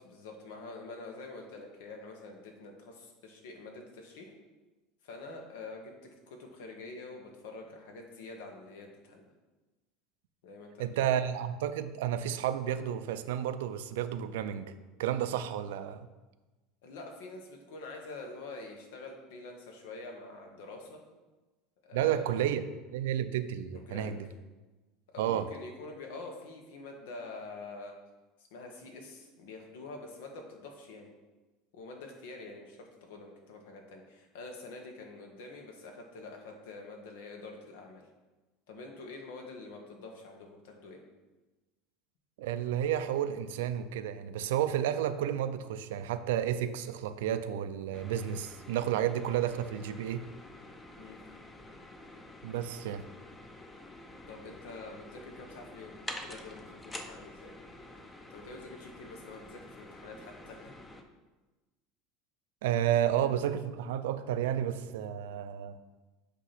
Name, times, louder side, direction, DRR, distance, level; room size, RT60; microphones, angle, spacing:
voice 1, 0.0-4.3 5.0-9.3 10.4-11.1 16.8-21.0 21.8-22.4 23.7-24.2 25.1-27.9 28.5-31.1 31.7-38.1 38.7-41.0 51.0-51.2 54.3-55.9 56.2-57.5 58.3-60.7, left 3 dB, 85° left, 2 dB, 1.3 m, -46 dB
voice 2, 10.8-14.7 15.0-16.1 21.9-22.6 22.9-24.3 25.2-25.5 42.4-50.2 52.4-53.0 62.6-65.8, right 10 dB, 90° right, 11 dB, 0.5 m, -31 dB
sound 1, 47.9-61.0, left 2 dB, 15° left, 0.6 m, -48 dB
8.2 x 3.0 x 5.8 m, 1.2 s
supercardioid pair, 135°, 0 cm